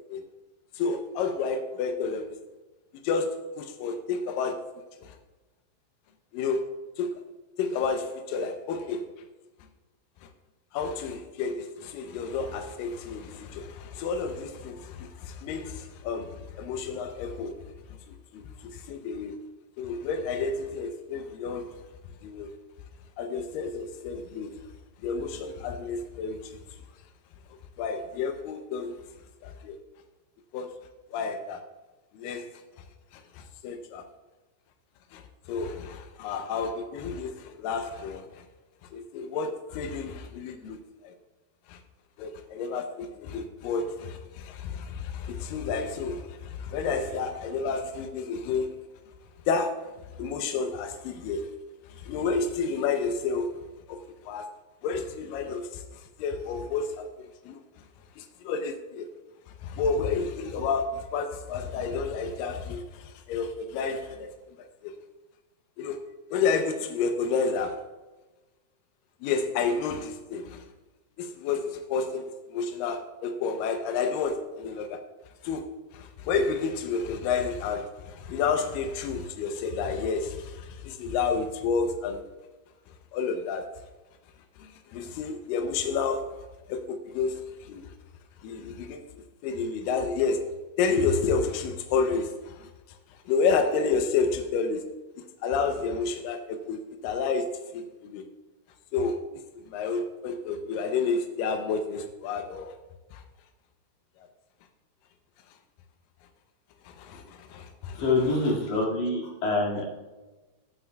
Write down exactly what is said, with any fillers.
Okay. So how do I correct all of this? You just push forward, think about the future. You know, think, think about the future, like, okay, how to repair this so it does not affect me in the future. So all of these things, it makes um emotional echo to, to, to fade away. So when identity extends beyond the world, and your sense of self grows, the emotion has less territory to why the echo doesn't disappear. Because why that less central. So uh, I'll be giving this last one. So you see what fading really looks like. Like I never faded away, but it seems like so. When I say I never faded away, that emotion are still there. You know, when you still remind yourself of the past, when you still remind yourself of what's happened to you, it's still always there. But when you think about the past faster, I don't hijack it and recognize and explain myself. You know, when you're able to recognize that, yes, I know this thing. This is what is causing this emotional echo of mine, and I don't want it any longer. So, when you begin to recognize it and you now stay true to yourself that yes, this is how it works and all of that, you see the emotional echo begins to, you begin to fade away. That yes, telling yourself truth always. The way I'm telling yourself truth always, it allows the emotional echo, it allows it to fade away. So this is my own point of view. I don't know if they have more things to add or that. So this is lovely, and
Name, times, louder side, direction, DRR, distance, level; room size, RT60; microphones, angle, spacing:
voice 1, 0.7-2.4 3.0-4.7 5.0-5.2 6.3-7.2 7.6-9.1 10.2-10.3 10.7-17.6 17.9-19.4 19.8-21.8 22.2-22.5 23.2-24.6 25.0-26.8 27.8-29.0 29.4-29.8 30.5-30.7 31.1-31.6 32.1-32.5 33.1-34.0 35.1-38.5 38.8-41.1 41.7-41.8 42.2-48.8 49.5-51.6 51.8-53.5 53.9-54.5 54.8-57.6 58.2-59.1 59.6-64.9 65.8-66.0 66.3-67.9 69.2-70.7 71.2-75.0 75.4-75.7 75.9-82.2 83.1-83.7 84.6-87.9 88.4-90.5 90.8-98.2 98.9-102.8 103.1-103.2 104.2-104.3 106.8-108.0 108.8-108.9, left 5 dB, 85° left, 6 dB, 2.0 m, -30 dB
voice 2, 108.0-109.8, left 2 dB, 55° left, -3 dB, 3.2 m, -25 dB
16.0 x 8.0 x 2.2 m, 1.2 s
omnidirectional pair, 4.7 m